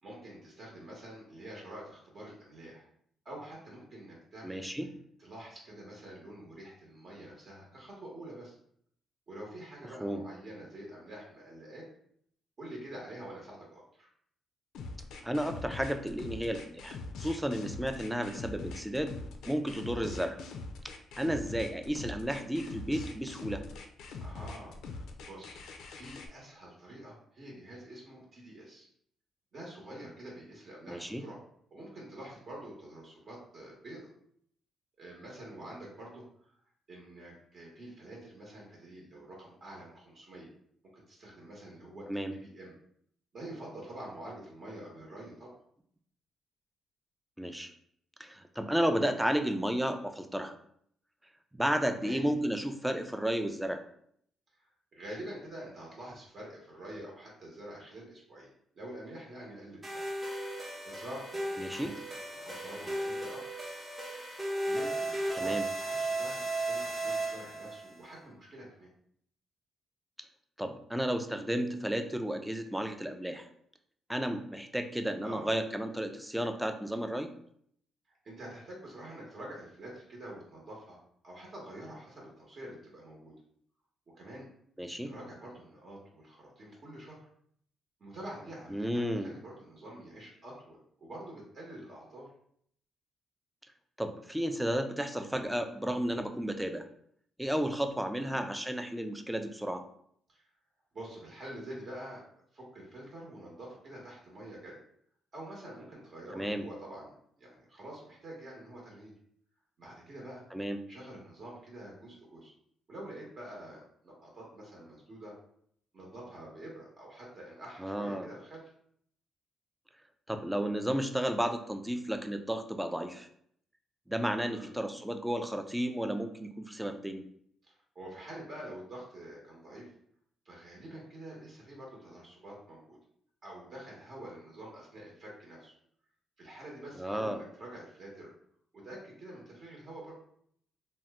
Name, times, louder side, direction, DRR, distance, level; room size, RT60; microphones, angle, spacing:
voice 1, 0.0-2.8 3.2-4.6 5.2-8.5 9.3-11.9 12.6-14.1 24.2-25.6 25.9-28.9 29.5-31.4 31.7-34.1 35.0-36.2 36.9-40.5 40.9-42.1 42.4-42.7 43.3-45.5 52.0-52.2 54.6-58.5 58.7-60.1 60.8-63.6 64.2-64.3 64.7-68.9 75.2-75.5 78.2-83.3 84.1-84.5 85.0-87.2 88.0-92.3 98.2-98.5 100.3-100.4 100.9-102.2 102.5-104.8 105.3-109.1 109.8-110.4 110.9-112.5 112.9-115.3 115.9-118.6 124.5-124.8 127.6-129.9 130.4-133.0 133.4-135.7 136.4-138.3 138.7-140.1, right 1 dB, 50° right, -3 dB, 0.9 m, -47 dB
voice 2, 4.4-4.9 10.0-10.2 15.2-19.1 19.5-20.4 21.2-23.6 30.9-31.2 42.1-42.3 47.4-47.7 48.2-50.5 51.5-53.8 61.6-61.9 65.4-65.6 70.6-73.5 74.1-77.3 84.8-85.1 88.7-89.3 94.0-96.8 97.4-99.8 106.3-106.7 110.5-110.8 117.8-118.3 120.3-123.3 124.1-127.2 137.0-137.4, equal, 5° right, 6 dB, 0.3 m, -33 dB
sound 1, 14.7-26.3, left 3 dB, 80° left, 0.4 m, -43 dB
sound 2, 59.8-67.9, right 2 dB, 25° right, 0.8 m, -35 dB
2.8 x 2.1 x 3.4 m, 0.67 s
cardioid pair, 90°, 0 cm